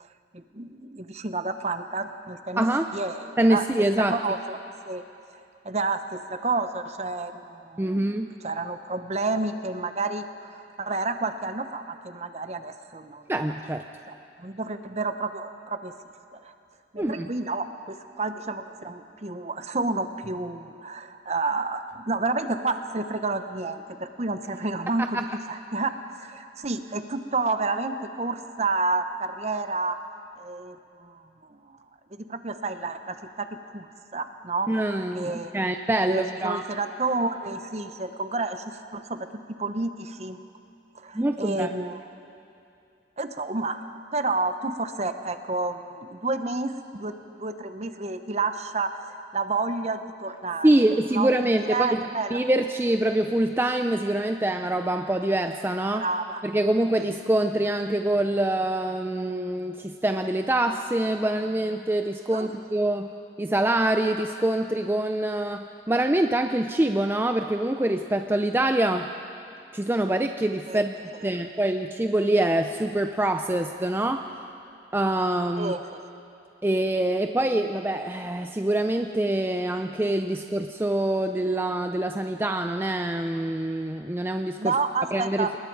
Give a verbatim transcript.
vicino ad Atlanta, nel Tennessee, uh-huh. Tennessee, esatto. Cose, ed era la stessa cosa, cioè mm-hmm. c'erano problemi che magari, vabbè, era qualche anno fa, ma che magari adesso non, Beh, certo. cioè, non dovrebbero proprio, proprio esistere. Mentre mm-hmm. qui no, questo qua diciamo che siamo più, sono più, uh, no, veramente qua se ne fregano di niente, per cui non se ne fregano manco di chi. Sì, è tutto veramente corsa, carriera, eh, vedi proprio, sai, la, la città che puzza, no? Mm, che, okay, bello. Ci sono i senatori, sì, c'è il congresso, ci sono insomma tutti i politici. Molto e, bello. Insomma, però tu forse, ecco, due mesi, due o tre mesi ti lascia la voglia di tornare. Sì, sicuramente, no? Poi viverci proprio full time sicuramente è una roba un po' diversa, no? Ah. Perché comunque ti scontri anche col um, sistema delle tasse, banalmente, ti scontri con i salari, ti scontri con uh, banalmente anche il cibo, no? Perché comunque rispetto all'Italia ci sono parecchie differenze, poi il cibo lì è super processed, no? Um, e, e poi, vabbè, sicuramente anche il discorso della, della sanità non è, non è un discorso no, da prendere...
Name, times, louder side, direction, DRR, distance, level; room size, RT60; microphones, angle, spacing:
voice 1, 0.3-2.7 2.9-3.6 4.1-4.6 4.9-5.0 5.6-8.1 8.4-13.2 14.4-15.9 16.3-16.5 16.9-25.2 25.5-30.0 30.4-31.8 32.1-34.7 35.1-35.5 36.0-39.3 39.6-40.4 40.9-42.0 43.2-50.7 51.1-51.3 51.7-52.4 56.0-56.4 62.3-62.5 70.7-70.8 71.1-71.3 75.6-76.0 84.6-85.5, right 3 dB, 40° right, 9 dB, 0.9 m, -30 dB
voice 2, 2.6-2.9 3.4-4.2 7.8-8.3 13.3-13.8 17.0-17.3 25.1-25.2 34.7-36.6 41.1-41.7 50.6-52.0 52.3-56.1 56.4-63.1 63.4-69.1 69.7-70.9 71.2-74.3 74.9-75.8 76.6-84.7 85.1-85.5, right 1 dB, 15° right, 6 dB, 0.5 m, -25 dB
28.0 x 20.0 x 4.7 m, 2.6 s
head